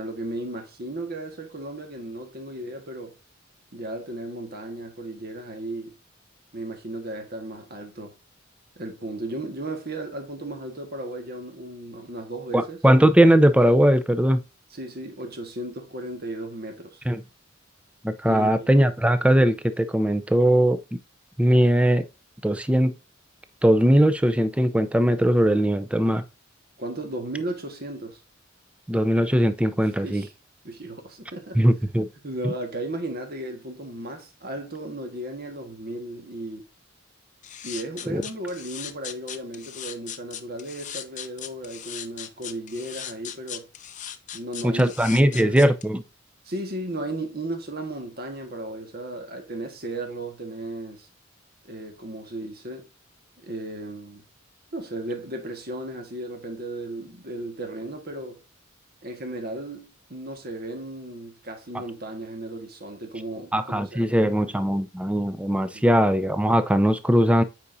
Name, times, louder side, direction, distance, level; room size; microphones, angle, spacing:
voice 1, 0.0-3.1 3.7-5.9 6.5-8.1 8.8-12.8 14.7-17.0 18.2-18.7 26.8-28.2 29.7-30.3 30.6-31.6 32.2-36.6 37.6-43.7 44.3-44.9 45.2-45.5 46.4-51.1 51.6-52.9 53.4-54.2 54.7-58.4 59.0-64.5 65.7-65.9, right 1 dB, 50° right, 1.5 m, -35 dB
voice 2, 12.5-14.4 17.1-17.2 18.0-21.0 21.4-22.1 22.4-22.9 23.6-26.2 28.9-30.2 31.5-32.1 32.4-32.5 38.1-38.2 44.6-46.0 63.5-67.4, equal, 5° right, 0.5 m, -20 dB
sound 1, 37.4-45.8, left 10 dB, 40° left, 0.6 m, -38 dB
8.2 x 4.9 x 2.6 m
head